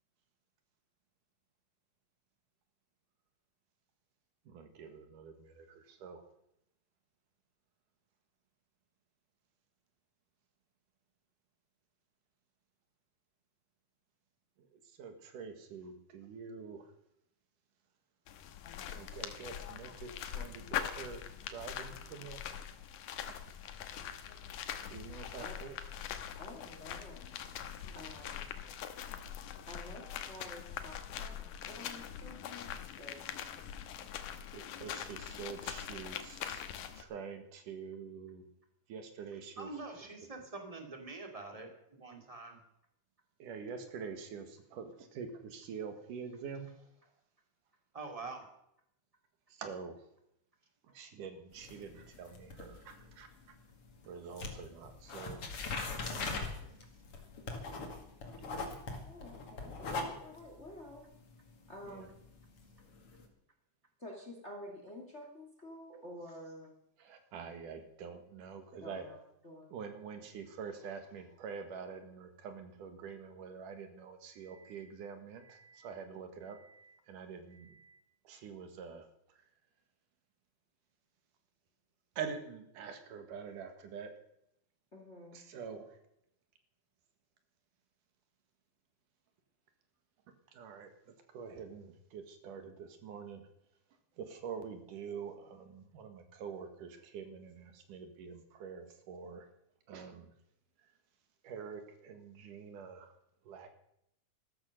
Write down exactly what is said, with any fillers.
Might give it another minute or so. So Tracy, do you, I guess, make it when you get her driving permit? Do you know about this? I don't know. Um, I left for because she said she's trying to, yesterday she was. Oh no, she said something to me about it one time. Yeah, yesterday she was supposed to take her C L P exam. Oh wow. So she didn't she didn't tell me her results or not, so well, um so she's already in trucking school, or I I don't know, because I when when she first asked me to pray about it and we're coming to agreement with her, I didn't know what C L P exam meant, so I had to look it up, and I didn't. She was uh. I didn't ask her about it after that. Mm-hmm. So. All right, let's go ahead and get started this morning. Before we do, um, one of my coworkers came in and asked me to be in prayer for um, Eric and Gina Lack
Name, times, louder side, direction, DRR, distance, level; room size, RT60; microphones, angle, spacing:
voice 1, 4.4-6.3 14.6-16.9 18.9-22.6 23.3-23.4 24.9-25.8 34.5-36.6 36.9-38.4 38.9-39.8 43.4-46.7 49.5-50.0 50.8-53.5 54.0-55.5 61.8-62.1 67.0-69.1 69.7-79.5 82.2-84.1 85.3-86.0 90.5-93.5 94.1-99.5 99.9-100.3 100.8-101.0 101.4-103.2 103.4-103.7, right 6 dB, 75° right, 7 dB, 3.2 m, -46 dB
sound 1, 18.3-37.0, left 9 dB, 80° left, 2.6 m, -43 dB
voice 2, 26.4-27.2 27.9-28.5 29.7-33.1 59.1-61.0 61.7-62.1 64.0-66.7 68.7-69.2 69.4-69.7 84.9-85.4, left 1 dB, 25° left, 2 dB, 2.2 m, -50 dB
voice 3, 39.6-42.6 47.9-48.4, right 3 dB, 10° right, 3 dB, 1.9 m, -45 dB
sound 2, 51.5-54.1 54.3-63.2, left 3 dB, 45° left, 2.9 m, -41 dB
14.0 x 13.5 x 6.5 m, 0.77 s
omnidirectional pair, 3.7 m